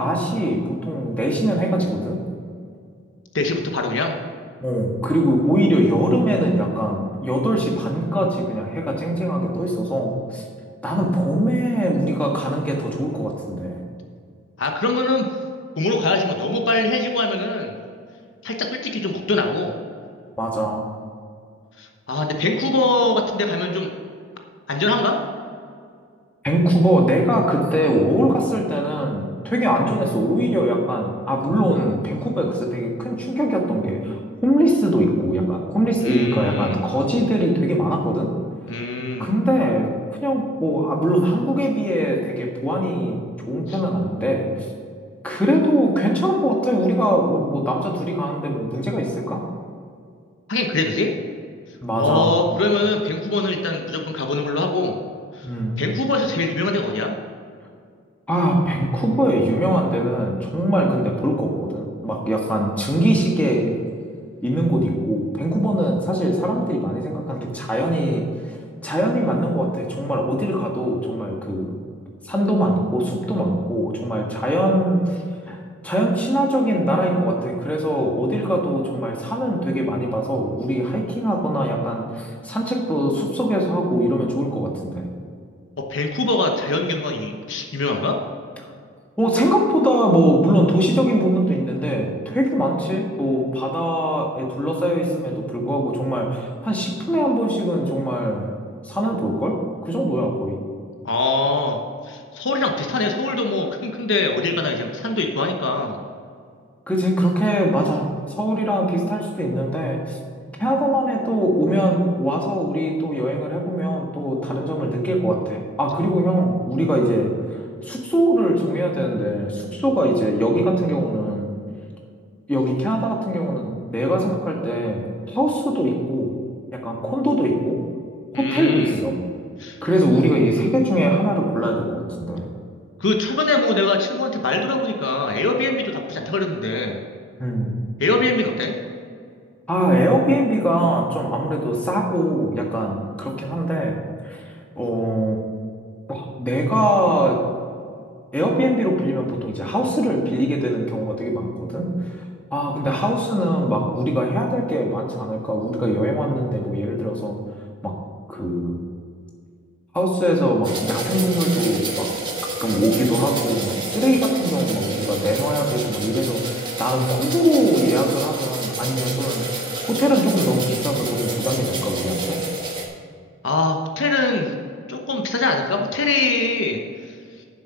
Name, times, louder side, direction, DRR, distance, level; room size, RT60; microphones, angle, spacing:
voice 1, 0.0-2.2 4.6-10.4 10.8-13.8 20.4-20.9 26.4-38.3 39.2-39.9 40.2-43.2 43.5-44.5 45.2-49.4 51.8-52.3 55.4-55.8 58.3-63.8 64.4-68.6 68.8-71.7 72.2-75.2 75.5-85.1 89.2-98.5 98.8-100.6 106.9-110.2 110.6-121.5 122.5-126.3 126.7-127.8 128.4-129.2 129.8-132.5 137.4-137.7 139.7-145.4 146.1-147.4 148.3-152.2 152.5-157.4 157.8-157.9 158.3-158.8 159.9-162.1 162.6-172.4, equal, 5° left, -1 dB, 1.5 m, -22 dB
voice 2, 3.3-4.1 14.6-15.3 15.8-17.8 18.4-19.7 21.8-23.9 24.7-25.2 36.0-36.8 38.7-39.3 43.7-43.8 50.5-51.1 52.0-55.0 55.3-55.5 55.8-57.1 85.9-88.2 101.0-101.8 102.0-106.0 128.3-129.0 129.6-129.8 133.0-137.0 138.0-138.7 173.4-174.5 174.9-176.8, left 2 dB, 65° left, 4 dB, 1.0 m, -22 dB
sound 1, 160.6-172.9, right 2 dB, 25° right, 1.6 m, -29 dB
10.0 x 7.3 x 5.9 m, 2.2 s
head